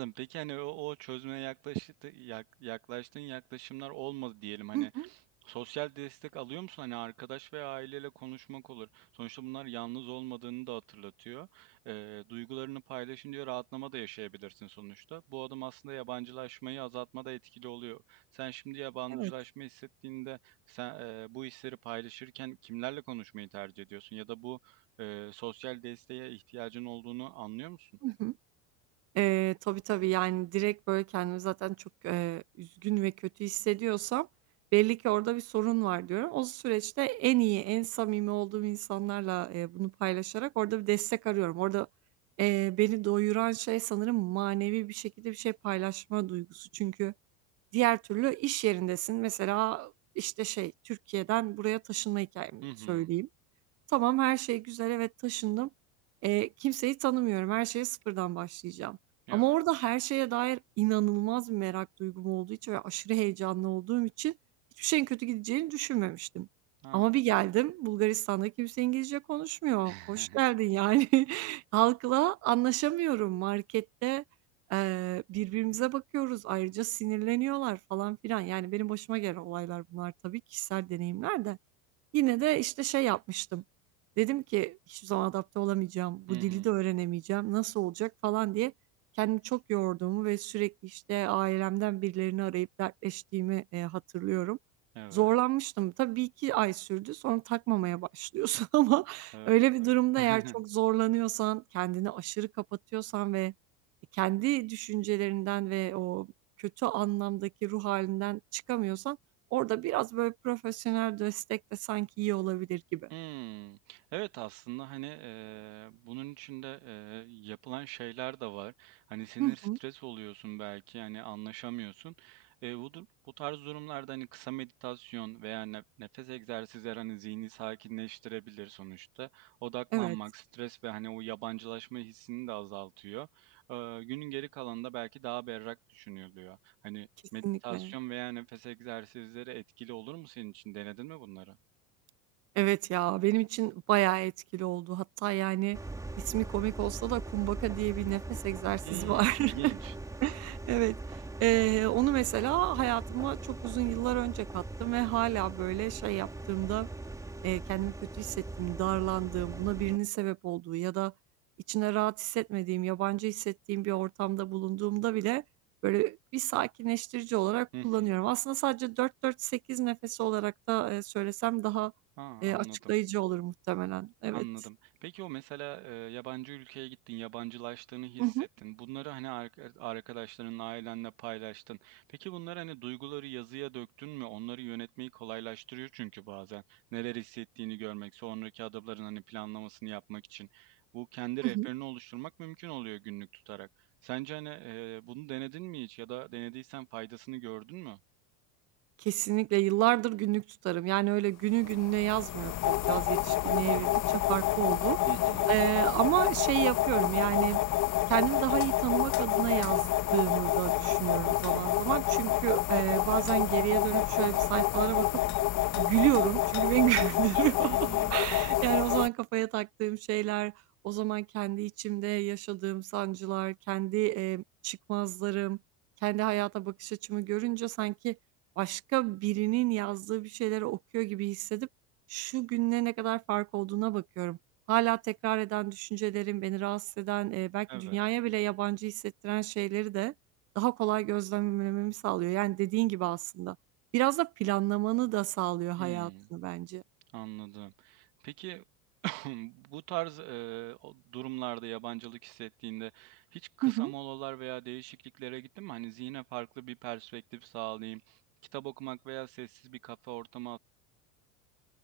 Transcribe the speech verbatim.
Peki, hani, o o çözmeye yaklaştı yak yaklaştığın yaklaşımlar olmadı diyelim. Hı Hani, hı. sosyal destek alıyor musun? Hani, arkadaş veya aileyle konuşmak olur. Sonuçta bunlar yalnız olmadığını da hatırlatıyor. Eee, duygularını paylaşınca rahatlama da yaşayabilirsin sonuçta. Bu adım aslında yabancılaşmayı azaltmada etkili oluyor. Sen şimdi Evet. yabancılaşma hissettiğinde sen, eee, bu hisleri paylaşırken kimlerle konuşmayı tercih ediyorsun? Ya da bu, eee, sosyal desteğe ihtiyacın olduğunu anlıyor musun? Hı hı. Eee, tabii, tabii. Yani, direkt, böyle, kendimi zaten çok, eee, üzgün ve kötü hissediyorsam belli ki orada bir sorun var diyorum. O süreçte en iyi, en samimi olduğum insanlarla, eee, bunu paylaşarak orada bir destek arıyorum. Orada, eee, beni doyuran şey sanırım manevi bir şekilde bir şey paylaşma duygusu. Çünkü diğer türlü iş yerindesin. Mesela, işte, şey, Türkiye'den buraya taşınma hikâyemi Hı hı. söyleyeyim. Tamam, her şey güzel, evet, taşındım. Eee, kimseyi tanımıyorum, her şeye sıfırdan başlayacağım. Ama Evet. orada her şeye dair inanılmaz bir merak duygum olduğu için ve aşırı heyecanlı olduğum için hiçbir şeyin kötü gideceğini düşünmemiştim. Ama bir Anladım. geldim, Bulgaristan'da kimse İngilizce konuşmuyor. Hoş geldin yani. Halkla anlaşamıyorum. Markette, eee, birbirimize bakıyoruz. Ayrıca sinirleniyorlar falan filan. Yani benim başıma gelen olaylar bunlar tabii, kişisel deneyimler de. Yine de, işte, şey yapmıştım, dedim ki hiçbir zaman adapte olamayacağım, Hı bu dili de hı. öğrenemeyeceğim, nasıl olacak falan diye kendimi çok yorduğumu ve sürekli, işte, ailemden birilerini arayıp dertleştiğimi, eee, hatırlıyorum. Evet, Zorlanmıştım. Tabii bir iki ay sürdü, sonra takmamaya başlıyorsun ama evet, öyle bir durumda eğer evet. çok zorlanıyorsan, kendini aşırı kapatıyorsan ve kendi düşüncelerinden ve o kötü anlamdaki ruh hâlinden çıkamıyorsan orada biraz böyle profesyonel destek de sanki iyi olabilir gibi. Hımm. Evet, aslında, hani, eee, bunun için de, eee, yapılan şeyler de var. Hani, Hı sinir hı. stres oluyorsun belki, hani, anlaşamıyorsun. Eee, bu dur bu tarz durumlarda, hani, kısa meditasyon veya ne nefes egzersizleri, hani, zihni sakinleştirebilir sonuçta. Evet. Odaklanmak, stres ve, hani, o yabancılaşma hissini de azaltıyor. Eee, günün geri kalanında belki daha berrak düşünülüyor. Hani, Kesinlikle. meditasyon veya nefes egzersizleri etkili olur mu senin için? Denedin mi bunları? Evet ya, benim için bayağı etkili oldu. Hatta, yani, ismi komik olsa da kumbhaka diye bir nefes egzersizi Hımm, var. ilginç. Evet. Eee, onu mesela hayatıma çok uzun yıllar önce kattım ve hâlâ, böyle, şey yaptığımda, eee, kendimi kötü hissettiğim, darlandığım, buna birinin sebep olduğu ya da içinde rahat hissetmediğim, yabancı hissettiğim bir ortamda bulunduğumda bile, böyle, bir sakinleştirici olarak Hı hı. kullanıyorum. Aslında sadece dört dört sekiz nefesi olarak da, eee, söylesem daha, Ha, eee, anladım, açıklayıcı olur muhtemelen. Evet. anladım. Peki o mesela, eee, yabancı ülkeye gittin, yabancılaştığını Hı hı. hissettin. Bunları, hani, arka arkadaşlarınla, ailenle paylaştın. Peki bunları, hani, duyguları yazıya döktün mü? Onları yönetmeyi kolaylaştırıyor çünkü bazen. Neler hissettiğini görmek, sonraki adımların, hani, planlamasını yapmak için. Bu kendi Hı hı. rehberini oluşturmak mümkün oluyor günlük tutarak. Sence, hani, eee, bunu denedin mi hiç ya da denediysen faydasını gördün mü? Kesinlikle, yıllardır günlük tutarım. Yani, öyle günü gününe yazmıyorum. Tabii biraz yetişkinliğe evrildikçe farklı oldu. Hı hı. Eee, ama şey yapıyorum, yani, kendimi daha iyi tanımak adına yazdığımı da düşünüyorum zaman zaman. Çünkü, eee, bazen geriye dönüp şöyle bir sayfalara bakıp gülüyorum. Çünkü beni güldürüyor. Hı hı. Yani, o zaman kafaya taktığım şeyler, o zaman kendi içimde yaşadığım sancılar, kendi, eee, çıkmazlarım, kendi hayata bakış açımı görünce sanki başka birinin yazdığı bir şeyleri okuyor gibi hissedip şu günle ne kadar fark olduğuna bakıyorum. Hâlâ tekrar eden düşüncelerim, beni rahatsız eden, eee, belki Evet. dünyaya bile yabancı hissettiren şeyleri de daha kolay gözlemlememi sağlıyor. Yani, dediğin gibi aslında. Biraz da planlamanı da sağlıyor Hımm. hayatını bence. Anladım. Peki, bu tarz, eee, o durumlarda yabancılık hissettiğinde hiç Hı kısa hı. molalar veya değişikliklere gittin mi? Hani, zihne farklı bir perspektif sağlayayım, kitap okumak veya sessiz bir kafe ortamı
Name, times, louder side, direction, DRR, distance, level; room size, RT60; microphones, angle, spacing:
voice 1, 0.0-27.9 52.6-53.1 59.3-59.5 66.8-67.2 69.9-70.4 86.3-86.7 94.9-95.3 99.3-99.5 99.8-99.9 100.2-100.6 113.1-123.1 123.4-141.6 148.8-149.9 167.7-168.1 172.2-172.9 174.3-174.8 175.0-193.7 194.0-198.0 205.1-205.5 217.6-218.2 237.7-238.0 245.8-246.3 247.1-248.6 249.0-258.2 258.5-260.6, right 24 dB, 60° right, 2.2 m, -41 dB
voice 2, 4.7-5.1 19.1-19.3 28.0-28.3 29.1-31.8 32.0-33.1 33.4-34.3 34.7-41.9 42.4-47.1 47.7-53.3 53.9-55.7 56.2-59.0 59.3-64.3 64.8-66.5 66.9-74.2 74.7-81.6 82.1-83.6 84.2-88.7 89.2-94.6 95.1-102.6 102.9-103.5 104.1-106.3 106.6-109.2 109.5-113.1 119.4-119.8 129.9-130.2 137.4-137.9 142.6-145.8 146.2-149.7 150.2-151.0 151.4-156.9 157.4-161.1 161.7-165.4 165.8-171.9 172.4-174.5 178.2-178.5 191.4-191.7 199.0-205.0 205.5-207.6 208.1-215.1 215.7-217.7 218.1-220.5 220.8-225.6 226.0-228.2 228.6-231.7 232.1-234.4 234.7-240.1 240.6-243.6 243.9-246.8 253.6-253.9, right 19 dB, 35° right, 0.5 m, -30 dB
sound 1, 145.7-160.0, right 2 dB, 5° right, 2.8 m, -41 dB
sound 2, 201.7-219.1, left 16 dB, 45° left, 1.4 m, -28 dB
sound 3, 208.6-208.8 209.1-209.3 209.6-209.8 211.0-211.1 211.4-211.6 212.8-212.9 213.3-213.5 214.8-214.9 215.3-215.5 215.7-216.3 216.5-217.3, left 23 dB, 70° left, 1.8 m, -44 dB
open air
supercardioid pair, 115°, 45 cm